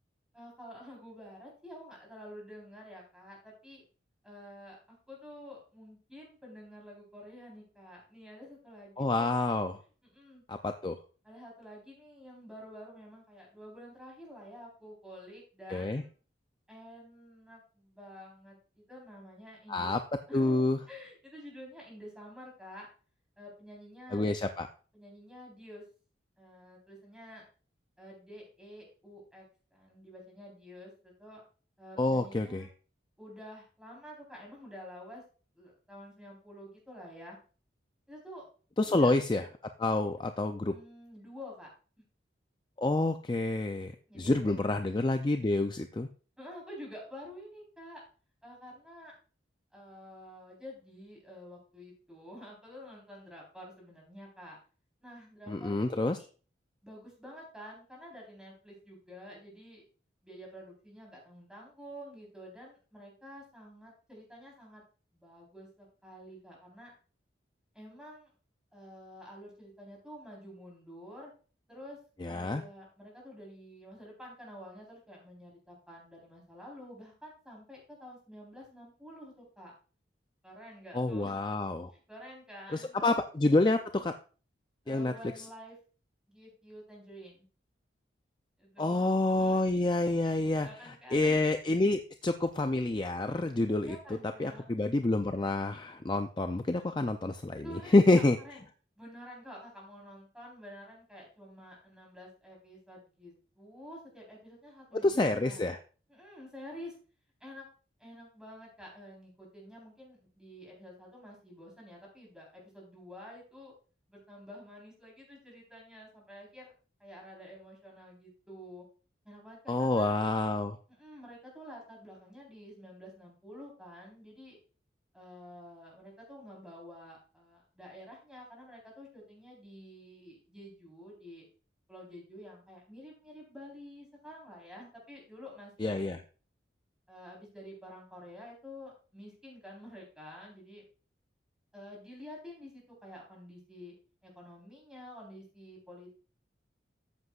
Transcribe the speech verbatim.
Eee, kalau lagu barat sih aku nggak terlalu dengar ya, Kak, tapi, eee, aku tuh mungkin pendengar lagu Korea nih, Kak. Nih ada satu lagi Oh nih wow, mhm, apa tuh? ada satu lagi nih yang baru-baru memang kayak dua bulan terakhir lah ya aku kulik dan Oke. enak banget. Itu namanya In The Apa tuh? itu judulnya In The Summer, Kak, eee, penyanyinya Lagunya siapa? penyanyinya Dius, eee, tulisannya, eee, D-E-U-X kan, dibacanya Dius. Itu tuh, eee, Oke penyanyinya oke. udah lama tuh, Kak, emang udah lawas le tahun sembilan puluh gitulah ya. Itu tuh Itu iya, solois ya? Atau atau grup? mmm, duo, Kak. Oke, Jadi jujur belum pernah denger lagi Deus itu. heeh, aku juga baru ini, Kak, eee, karena, eee, jadi, eee, waktu itu aku tuh nonton drakor sebenarnya, Kak. Nah, drakornya Mhm, ini terus? bagus banget kan, karena dari Netflix juga, jadi biaya produksinya nggak tanggung-tanggung gitu dan mereka sangat ceritanya sangat bagus sekali, Kak, karena emang, eee, alur ceritanya tuh maju mundur, terus Ya. kayak mereka tuh dari masa depan kan awalnya, terus kayak menyeritakan dari masa lalu, bahkan sampai ke tahun seribu sembilan ratus enam puluh tuh, Kak. Keren nggak Oh tuh? wow. Keren Terus kan? apa apa judulnya apa tuh, Kak, yang Eee, When Netflix? Life Give You Tangerine. Itu, Oh, mhm, iya iya iya. heeh kan? Eee, ini cukup familiar judul Iya itu, kan? tapi aku Heeh. pribadi belum pernah nonton. Mungkin aku akan nonton setelah ini. Keren Kak, keren. Beneran kalau Kakak mau nonton, beneran kayak cuma enam belas episode gitu, setiap episodenya satu Oh itu series jam. ya? Mhm, series. Enak enak banget, Kak, eee, ngikutinnya mungkin di episode satu masih bosen ya, tapi udah episode dua itu bertambah manis lagi tuh ceritanya, sampai akhir kayak rada emosional gitu. Enak banget, Kak, Oh karena wow. mhm, mereka tuh latar belakangnya di seribu sembilan ratus enam puluh kan, jadi, eee, mereka tuh ngebawa, eee, daerahnya karena mereka tuh syutingnya di Jeju, di Pulau Jeju yang kayak mirip-mirip Bali sekarang lah ya, tapi dulu Iya masih, iya. eee, habis dari perang Korea itu miskin kan mereka, jadi, eee, diliatin di situ kayak kondisi ekonominya, kondisi polit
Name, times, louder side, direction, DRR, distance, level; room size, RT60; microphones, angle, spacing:
voice 1, 0.3-3.8 4.2-9.4 10.1-10.4 11.2-16.1 16.7-19.9 20.3-22.9 23.4-24.3 24.9-25.8 26.4-27.4 28.0-29.4 29.7-31.4 31.8-32.7 33.2-35.2 35.6-37.4 38.1-38.4 38.8-39.2 40.7-42.0 44.1-45.1 46.4-48.0 48.4-49.1 49.7-54.6 55.0-56.3 56.8-59.8 60.2-64.8 65.1-66.9 67.7-68.3 68.7-71.3 71.7-72.0 72.3-79.7 80.4-81.4 81.9-83.2 84.9-85.8 86.3-87.4 88.6-89.1 89.4-89.7 90.6-91.4 93.8-94.7 97.6-98.6 99.0-105.7 106.1-106.9 107.4-107.7 108.0-113.7 114.1-116.7 117.0-118.8 119.2-120.2 121.0-124.6 125.1-131.5 131.9-136.0 137.1-140.8 141.7-143.9 144.2-146.1, equal, 5° right, -2 dB, 3.9 m, -49 dB
voice 2, 9.0-9.7 10.5-11.0 15.7-16.0 19.7-20.0 20.3-20.8 24.1-24.7 32.0-32.7 38.8-39.4 39.8-40.7 42.8-46.1 55.5-56.2 72.2-72.6 80.9-81.9 82.7-84.1 84.9-85.1 88.8-94.0 94.4-98.4 105.0-105.8 119.7-120.8 135.8-136.2, left 2 dB, 25° left, 7 dB, 0.4 m, -28 dB
13.5 x 8.0 x 2.4 m, 0.37 s
head